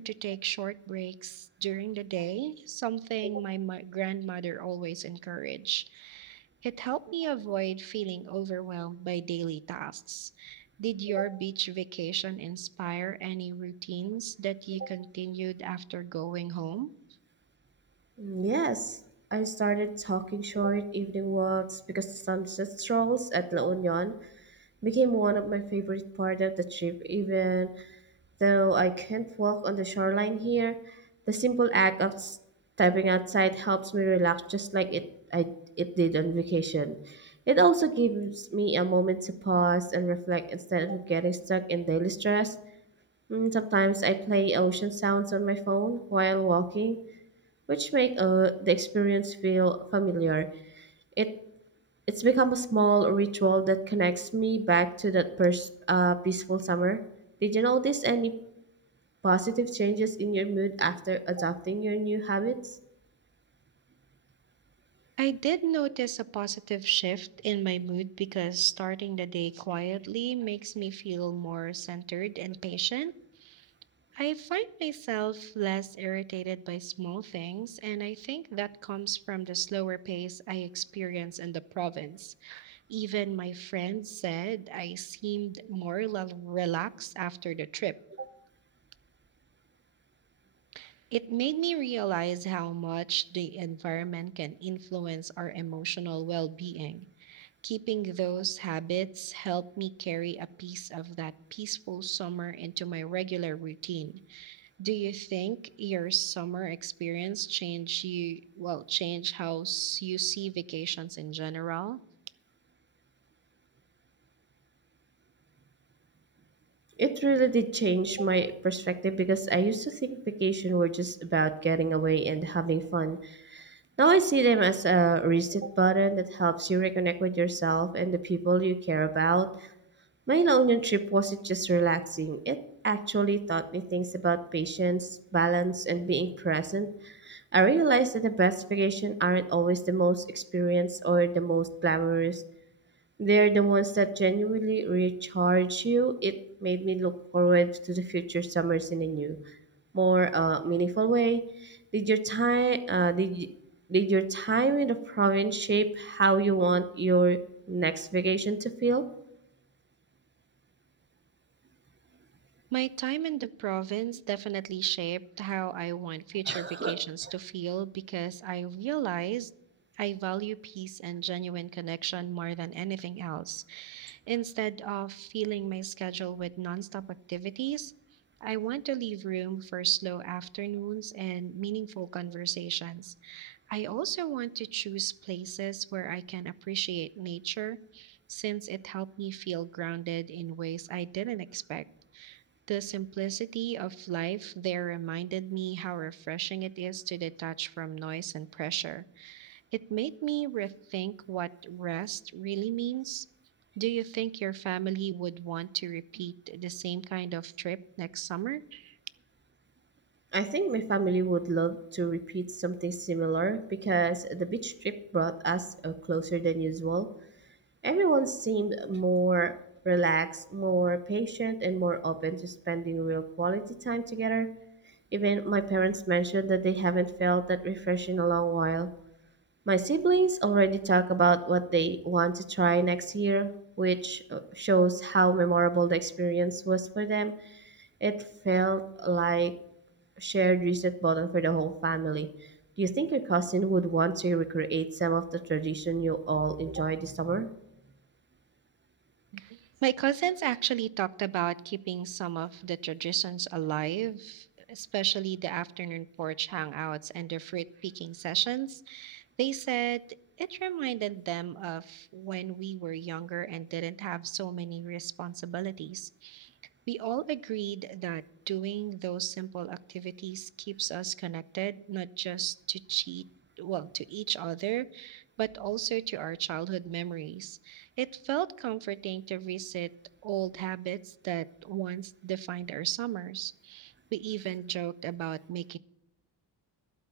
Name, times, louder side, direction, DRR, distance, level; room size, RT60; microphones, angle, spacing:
voice 1, 0.0-16.9 65.2-73.1 73.4-73.7 74.1-87.9 90.7-112.0 162.7-169.5 170.0-177.9 178.4-191.8 192.1-192.4 192.7-203.3 203.8-208.9 249.3-260.0 260.4-266.5 266.9-273.2 273.6-279.9 280.2-285.8, right 13 dB, 85° right, 21 dB, 0.6 m, -34 dB
voice 2, 18.2-19.0 19.3-24.1 24.8-27.9 28.4-30.7 31.3-32.4 32.8-35.0 35.3-35.5 35.8-42.5 43.3-47.0 47.7-50.5 50.8-50.9 51.2-51.3 52.2-57.0 57.4-58.3 59.2-62.6 117.0-129.5 130.3-132.6 132.8-142.4 143.2-146.3 146.6-149.4 149.9-153.5 153.9-157.4 157.7-159.0 166.5-166.9 210.3-217.1 217.8-219.5 219.8-224.5 225.1-228.9 229.7-233.5 233.8-237.3 238.0-238.1 238.4-239.5 240.2-242.3 242.8-245.2 245.5-247.5, right 4 dB, 25° right, 12 dB, 1.0 m, -26 dB
11.5 x 8.4 x 7.2 m, 0.81 s
cardioid pair, 85°, 45 cm